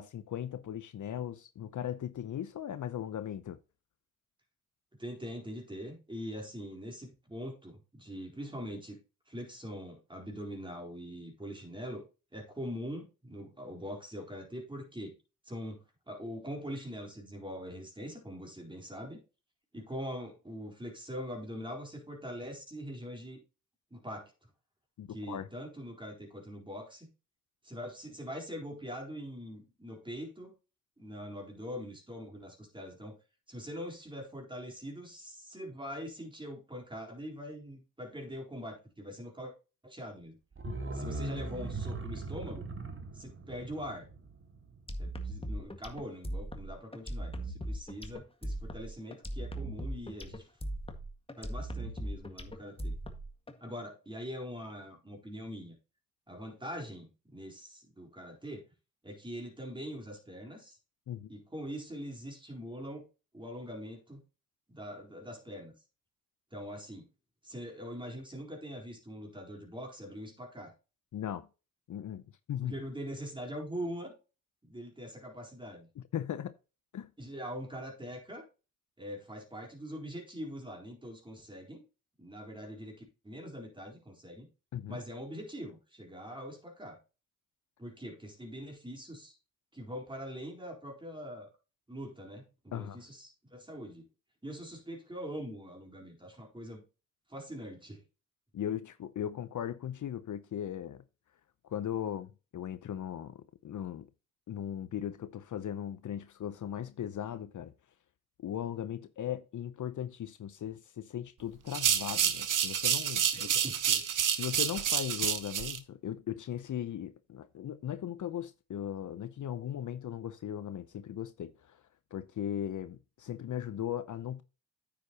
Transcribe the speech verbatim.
cinquenta polichinelos. No Karatê tem isso ou é mais alongamento? Tem, tem, tem de ter. E assim, nesse ponto de principalmente flexão abdominal e polichinelo, é comum no ao boxe e ao karatê, porque são, a- o, com o polichinelo você desenvolve a resistência, como você bem sabe, e com a, o flexão abdominal você fortalece regiões de impacto, Do que core. tanto no karatê quanto no boxe, você vai, você vai ser golpeado em, no peito, na- no abdômen, no estômago, nas costelas. Então, se você não estiver fortalecido, você vai sentir a pancada e vai, vai perder o combate, porque vai ser nocauteado mesmo. Se você já levou um soco no estômago, você perde o ar. Você precisa- não- acabou, não, vou- não dá para continuar. Então você precisa desse fortalecimento que é comum e a gente faz bastante mesmo lá no karatê. Agora, e aí é uma, uma opinião minha. A vantagem nesse do karatê é que ele também usa as pernas Uhum. e com isso eles estimulam o alongamento da- da- das pernas. Então, assim, você- eu imagino que você nunca tenha visto um lutador de boxe abrir um espacar, Não. Uhum. porque não tem necessidade alguma dele ter essa capacidade. Já um karateca é, faz parte dos objetivos lá. Nem todos conseguem. Na verdade, eu diria que menos da metade conseguem. Uhum. Mas é um objetivo, chegar ao espacar. Por quê? Porque você tem benefícios que vão para além da própria luta, né? Aham. Benefícios da saúde. E eu sou suspeito que eu amo alongamento. Acho uma coisa fascinante. E eu, tipo, eu concordo contigo, porque quando eu entro no, no, num período que eu tô fazendo um treino de musculação mais pesado, cara, o alongamento é importantíssimo. Você, você sente tudo travado, né? Se você não, se você não faz o alongamento, eu, eu tinha esse. Não é que eu nunca gostei, eu- não é que em algum momento eu não gostei de alongamento, sempre gostei. Porque sempre me ajudou a não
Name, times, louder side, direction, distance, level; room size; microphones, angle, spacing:
voice 1, 0.0-3.6 25.0-25.5 40.6-40.9 61.1-61.3 71.1-71.5 71.9-72.2 72.5-72.7 76.0-76.5 76.9-77.1 84.7-85.0 92.7-93.0 98.5-101.0 101.6-104.1 104.5-107.7 108.4-113.5 114.4-121.8 122.1-124.4, left 10 dB, 55° left, 0.7 m, -38 dB
voice 2, 5.0-9.0 9.3-12.0 12.3-15.1 15.5-19.2 19.7-23.4 23.9-24.3 25.1-27.1 27.6-30.5 31.0-33.2 33.5-39.5 39.8-40.4 40.9-42.7 43.1-44.1 45.0-50.5 51.4-52.9 53.6-55.7 56.3-58.6 59.0-60.8 61.3-63.1 63.3-64.2 64.7-65.7 66.5-67.1 67.4-70.7 72.6-74.1 74.6-75.9 77.2-78.5 79.0-81.8 82.2-84.5 84.9-87.0 87.8-89.4 89.7-91.5 91.9-94.1 94.4-96.8 97.3-98.0 113.3-114.0, equal, 15° right, 4.1 m, -43 dB
sound 1, 40.5-45.3 45.6-45.7, right 3 dB, 35° right, 1.7 m, -40 dB
sound 2, 44.9-53.5, right 1 dB, 15° left, 1.8 m, -39 dB
sound 3, 111.7-115.8, right 8 dB, 60° right, 1.1 m, -29 dB
9.3 x 7.1 x 2.9 m
supercardioid pair, 60°, 35 cm